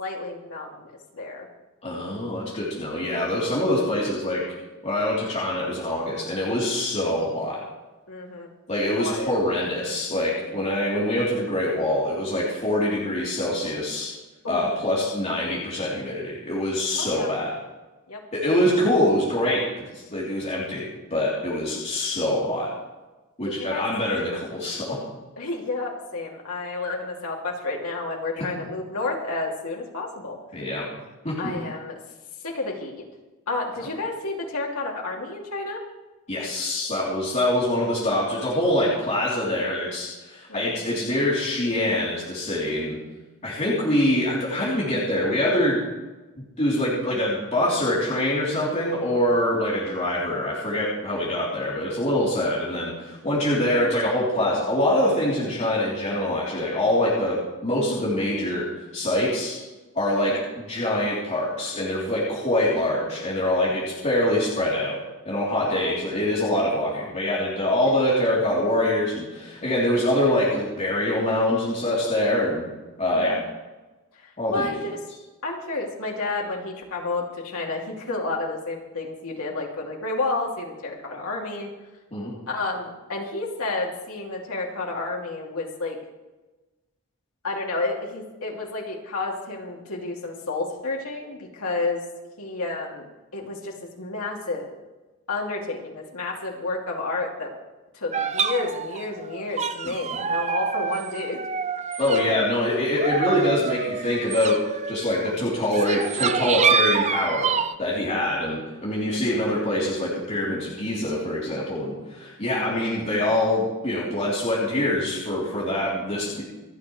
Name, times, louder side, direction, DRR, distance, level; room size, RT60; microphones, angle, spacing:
voice 1, 0.0-1.5 8.1-8.5 9.0-9.3 14.4-14.7 16.9-17.3 18.1-18.2 23.4-23.8 25.4-30.4 31.4-32.0 32.4-32.9 33.5-35.8 40.5-40.8 60.3-60.4 65.7-66.0 73.1-73.4 74.1-75.1 75.4-81.7 82.5-86.0 87.4-92.0 92.4-93.1 93.3-94.7 95.3-97.5 97.9-101.4 109.1-109.5, left 3 dB, 80° left, -1 dB, 2.8 m, -31 dB
voice 2, 1.8-4.4 4.8-7.6 8.7-14.1 14.5-17.5 18.3-22.7 23.4-25.0 28.4-28.7 30.5-30.9 31.2-31.6 36.3-43.0 43.4-45.8 46.6-58.7 58.9-59.6 59.9-65.0 65.3-72.7 73.0-73.4 74.4-74.7 82.1-82.3 99.8-100.2 102.0-107.5 107.8-116.4, left 1 dB, 30° left, -7 dB, 3.6 m, -24 dB
sound 1, 98.1-102.6 102.9-107.7, right 6 dB, 30° right, 0.6 m, -27 dB
28.5 x 9.5 x 3.3 m, 1.1 s
head